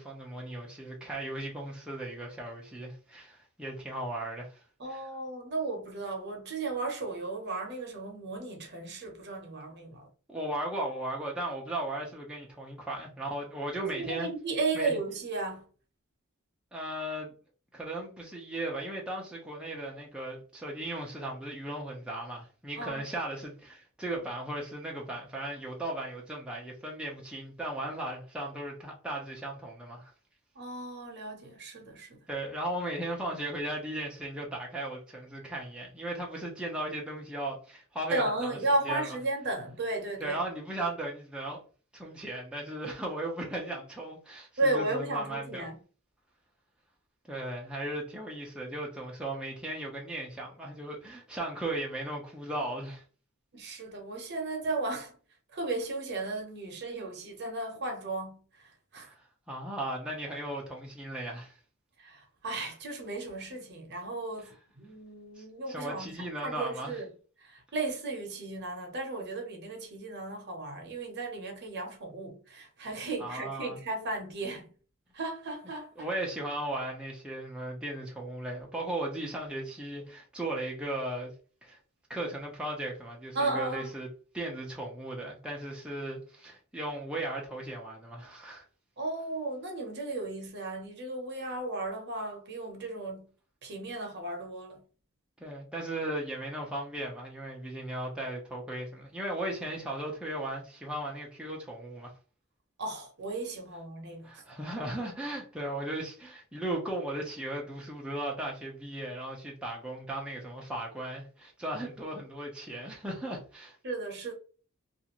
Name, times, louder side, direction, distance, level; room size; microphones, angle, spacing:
voice 1, 0.0-4.6 4.9-5.0 10.3-14.3 14.7-15.0 16.7-17.3 17.7-30.1 32.3-38.6 38.8-39.2 40.2-41.6 41.9-45.7 47.3-53.0 59.0-61.6 64.4-64.5 65.4-67.0 73.2-73.8 76.0-81.3 81.6-81.8 82.1-84.1 84.3-88.6 95.4-102.1 104.2-113.8, right 1 dB, 5° right, 0.5 m, -37 dB
voice 2, 4.8-10.1 13.8-15.7 22.8-23.0 30.6-32.2 38.1-40.4 44.6-45.8 53.5-55.1 55.5-58.4 58.9-59.1 62.0-67.1 67.4-74.7 75.1-76.1 83.3-83.9 89.0-93.3 93.6-94.8 102.8-104.4 113.8-114.3, right 2 dB, 55° right, 0.8 m, -35 dB
2.5 x 2.5 x 2.9 m
head